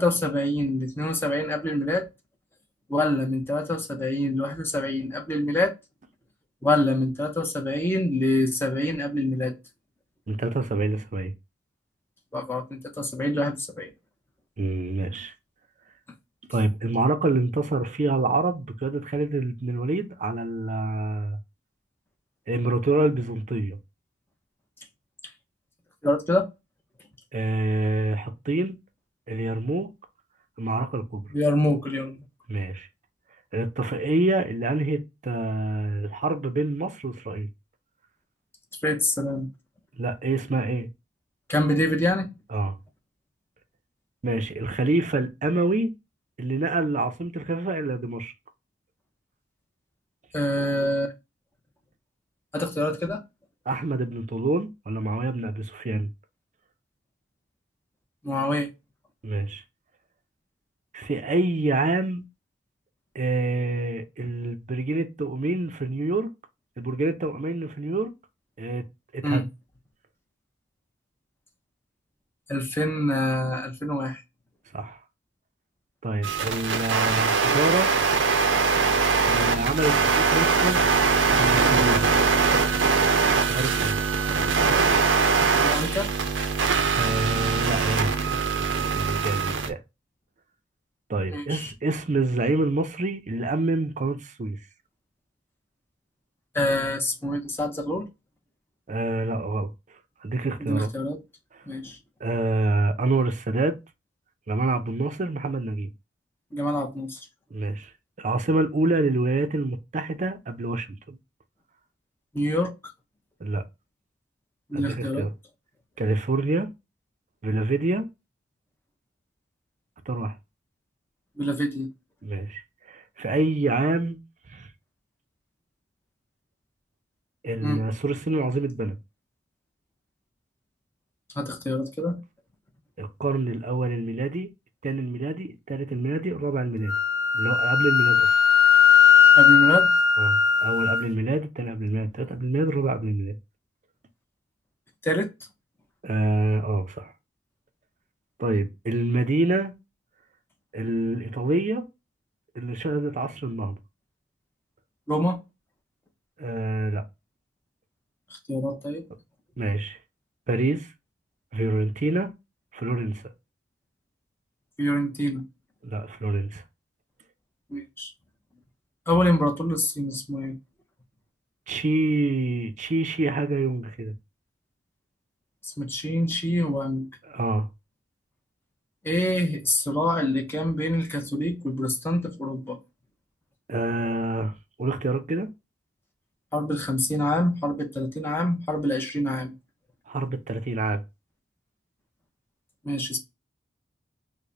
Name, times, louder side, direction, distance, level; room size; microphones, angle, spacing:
voice 1, 0.0-2.1 2.9-5.7 6.6-9.5 12.3-13.9 26.0-26.5 31.3-32.2 38.8-39.5 41.5-42.3 50.3-51.1 52.5-53.2 58.2-58.7 69.2-69.5 72.5-74.2 85.6-86.1 91.3-91.7 96.5-98.1 100.6-101.2 101.7-102.0 106.5-107.2 112.3-112.7 114.7-115.3 121.4-121.9 127.6-127.8 131.4-132.2 139.3-139.9 145.0-145.3 155.1-155.4 158.5-159.1 164.8-165.4 167.7-168.1 169.1-170.6 175.8-177.1 179.0-182.8 186.5-189.5 192.8-193.2, left 1 dB, 15° left, 0.8 m, -26 dB
voice 2, 10.3-11.3 14.6-15.3 16.5-21.4 22.5-23.8 27.3-28.8 29.3-29.9 30.6-31.2 32.5-32.9 33.5-37.5 40.0-40.9 42.5-42.7 44.2-45.9 46.4-48.3 53.7-56.1 59.2-59.6 60.9-62.2 63.1-66.3 66.8-68.1 68.6-68.8 69.1-69.4 74.7-75.0 76.0-77.9 79.2-80.9 81.3-82.1 83.4-84.0 86.9-89.8 91.1-94.6 98.9-99.7 100.2-100.9 102.2-103.8 104.5-105.9 107.5-107.9 108.2-111.2 113.4-113.6 114.7-115.3 116.0-116.7 117.4-118.1 120.1-120.3 122.2-122.6 122.9-124.2 124.5-124.7 127.4-129.0 133.0-134.5 134.8-136.9 137.3-138.3 140.2-143.3 146.0-147.1 148.4-149.7 150.7-151.8 152.5-153.8 156.4-157.0 159.6-160.0 160.5-160.9 161.5-162.3 162.7-163.2 165.8-166.6 171.7-174.1 177.3-177.7 183.7-184.5 184.8-185.5 190.1-191.0, right 2 dB, 45° right, 0.6 m, -26 dB
sound 1, 76.2-89.7, right 5 dB, 85° right, 0.6 m, -22 dB
Wind instrument woodwind instrument, 136.9-141.0, left 7 dB, 80° left, 0.5 m, -17 dB
4.8 x 2.2 x 2.6 m
head